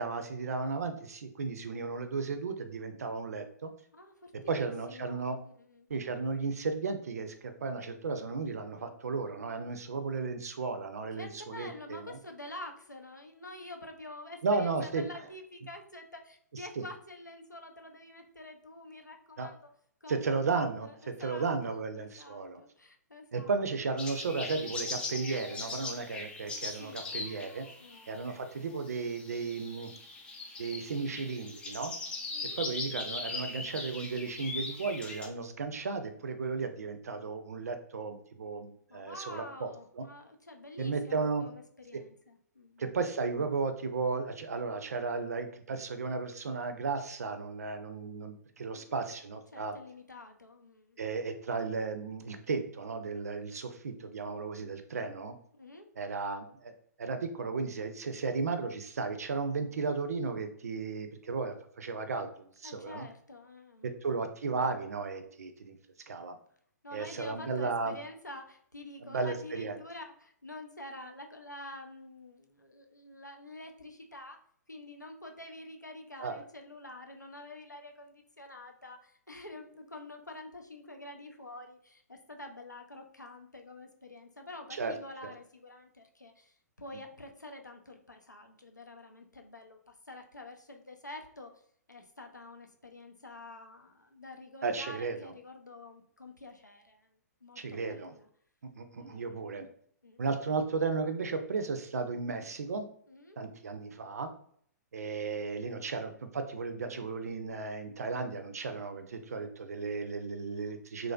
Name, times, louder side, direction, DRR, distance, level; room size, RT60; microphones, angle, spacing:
voice 1, 0.0-3.7 4.5-5.4 5.9-12.2 14.4-15.0 16.8-16.9 19.4-19.5 20.1-22.6 23.3-27.7 28.1-29.9 30.6-31.9 32.6-40.1 40.8-41.5 42.8-49.8 51.0-55.3 56.0-56.7 57.0-63.1 63.8-65.8 66.1-66.4 66.9-68.0 69.0-69.8 76.2-76.4 84.7-84.9 85.2-85.3 94.6-95.3 97.6-98.1 98.6-99.7 100.2-102.9 103.4-104.3 104.9-111.1, right 4 dB, 60° right, 8 dB, 0.5 m, -34 dB
voice 2, 3.9-5.9 11.1-19.6 20.0-20.2 21.2-23.5 26.7-27.1 27.8-28.1 30.7-30.8 32.3-32.6 38.9-42.9 48.7-49.1 49.5-51.0 55.6-55.9 62.6-63.9 66.8-74.4 74.7-91.5 91.9-97.1 97.4-98.3 99.0-99.4 100.0-100.2 103.1-103.4, left 2 dB, 85° left, 4 dB, 0.6 m, -48 dB
sound 1, 24.0-35.3, left 3 dB, 10° left, 0.5 m, -40 dB
3.1 x 2.5 x 2.3 m, 0.62 s
figure-of-eight pair, 120°, 9 cm